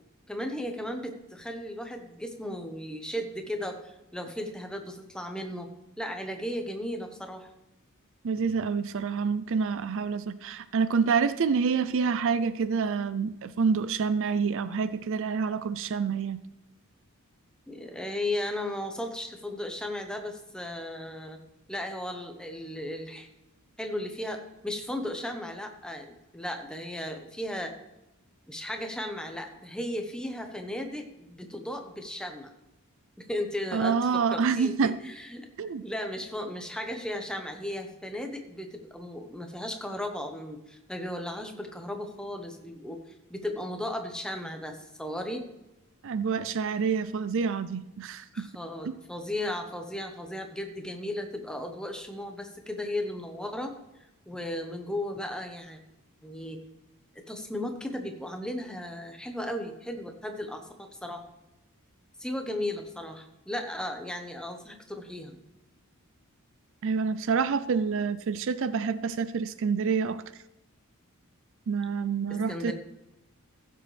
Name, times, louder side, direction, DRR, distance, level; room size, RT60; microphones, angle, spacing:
voice 1, 0.3-5.7 6.0-7.5 17.7-21.4 21.7-23.3 23.8-27.7 28.5-32.5 33.2-35.5 35.8-43.0 43.3-45.5 48.3-53.8 54.3-55.8 56.2-56.6 57.3-61.2 62.2-65.4 72.5-72.7, left 1 dB, 5° left, 4 dB, 1.1 m, -35 dB
voice 2, 8.2-16.4 33.7-35.0 35.6-35.8 46.0-48.5 66.8-70.2 71.7-72.7, right 5 dB, 60° right, 14 dB, 0.4 m, -27 dB
15.0 x 7.7 x 3.4 m, 0.96 s
head